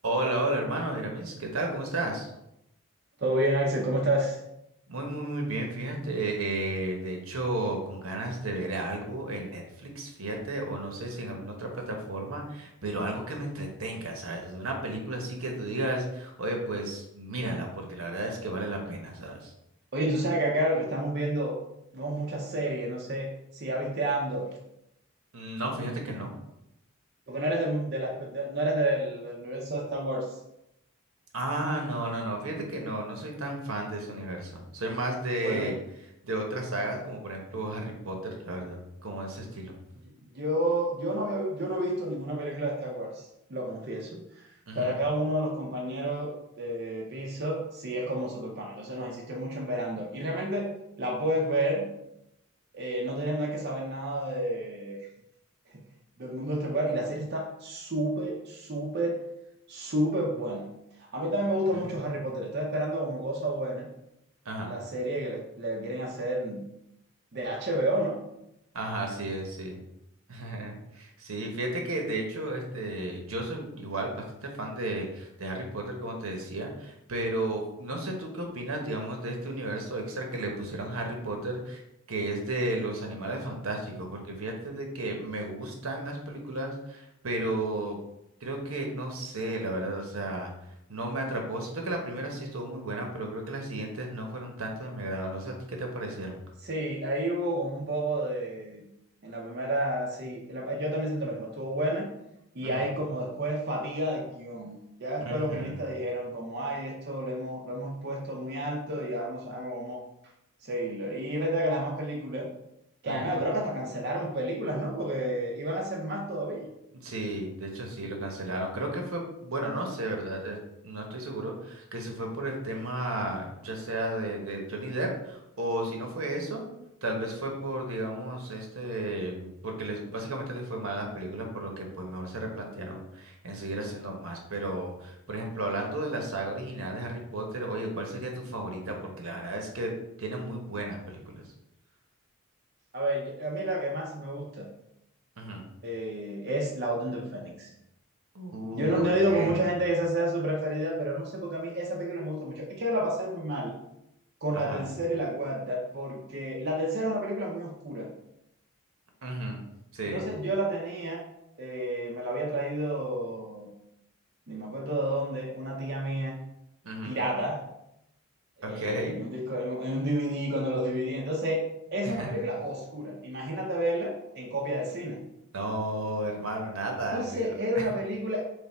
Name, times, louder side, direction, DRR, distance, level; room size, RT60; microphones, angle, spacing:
voice 1, 0.0-2.3 4.9-19.5 25.3-26.3 31.3-35.7 36.2-39.7 44.7-45.0 61.7-61.9 64.4-64.7 68.7-69.8 70.3-81.8 82.1-88.0 88.4-90.5 90.9-96.4 102.6-102.9 105.3-105.8 113.0-113.3 117.0-120.6 120.8-126.7 127.0-139.9 140.2-141.5 145.4-145.6 148.3-149.7 154.5-154.9 159.2-159.6 159.9-160.2 166.8-167.2 168.6-169.1 172.0-172.3 175.5-177.4, right 1 dB, 80° right, 2 dB, 1.0 m, -33 dB
voice 2, 3.2-4.4 19.9-21.6 21.9-24.5 27.3-30.3 35.4-35.8 40.3-44.5 44.7-46.3 46.6-50.7 51.0-51.9 52.7-55.1 55.7-55.8 56.2-59.2 59.7-60.7 61.0-63.9 64.7-66.7 67.3-68.2 96.6-98.9 99.2-102.1 102.5-104.8 105.0-110.0 110.6-112.5 113.0-116.7 142.9-144.7 145.8-147.7 148.7-153.8 154.4-158.1 160.0-161.2 161.6-163.7 164.5-166.4 167.0-167.6 168.7-171.6 171.9-175.2 177.1-178.4, right 1 dB, 50° right, -2 dB, 0.6 m, -30 dB
3.6 x 3.3 x 4.2 m, 0.83 s
head